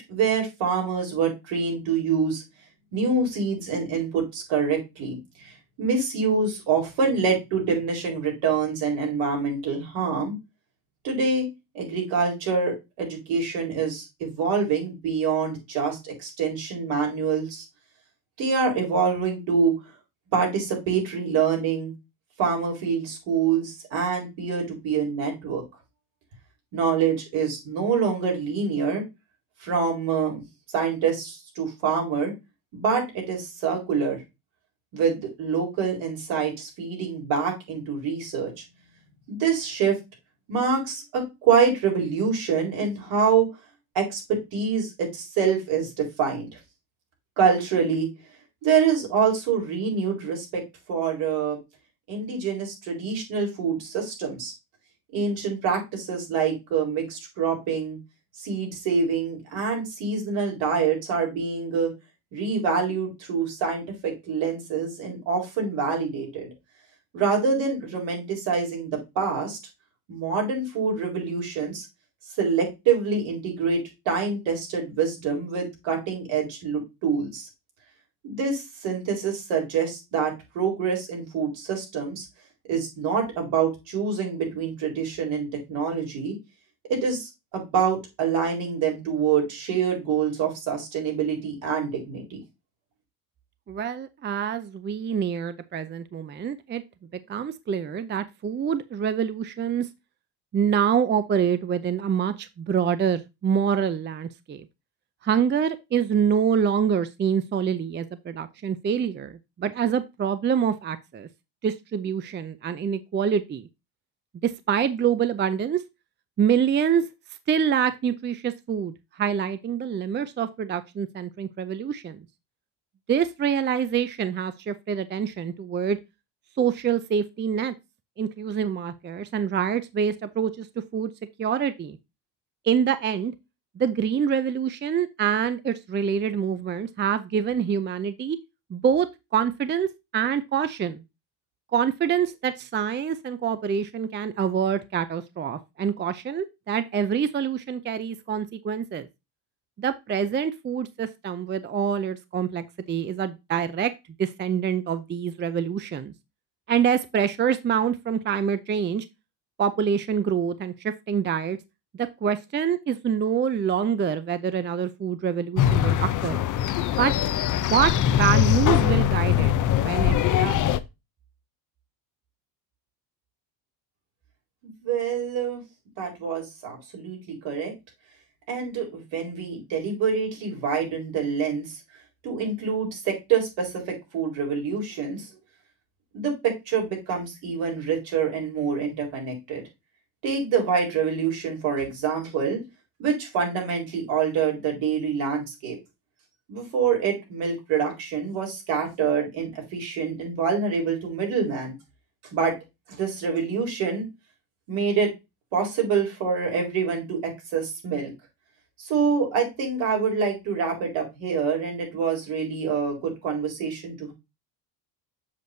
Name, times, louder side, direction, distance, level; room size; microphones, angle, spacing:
voice 1, 0.0-2.4 2.9-5.2 5.4-5.5 5.8-10.4 11.0-11.4 11.7-17.6 18.4-19.7 20.3-21.9 22.4-25.6 26.7-29.0 29.6-30.4 30.7-32.3 32.7-34.2 34.9-38.5 39.3-40.0 40.5-43.5 43.9-46.5 47.4-48.1 48.6-50.6 50.9-51.6 52.1-54.5 55.1-58.0 58.4-61.9 62.3-66.5 67.1-69.6 70.1-71.9 72.4-73.8 74.1-77.5 78.2-82.3 82.7-86.3 86.9-92.4 174.6-175.6 176.0-177.7 178.5-181.6 182.2-185.3 186.1-189.6 190.2-192.6 193.0-195.8 196.5-201.8 202.3-202.5 202.9-204.1 204.7-205.1 205.5-208.1 208.8-214.1, right 6 dB, 75° right, 4.1 m, -26 dB
voice 2, 93.7-96.8 97.3-99.9 100.5-104.7 105.2-111.3 111.6-113.7 114.4-115.8 116.4-117.1 117.5-122.3 123.1-126.0 126.6-127.7 128.2-130.7 130.9-131.1 131.4-132.0 132.6-133.3 133.8-138.4 138.7-139.1 139.3-139.9 140.1-141.0 141.7-149.1 149.8-153.9 154.2-156.1 156.7-159.0 159.6-161.6 161.9-166.4 167.0-167.1 167.7-170.6, right 8 dB, 25° right, 0.5 m, -26 dB
sound 1, 165.6-170.8, left 11 dB, 40° left, 0.6 m, -22 dB
7.4 x 6.1 x 2.6 m
cardioid pair, 115°, 46 cm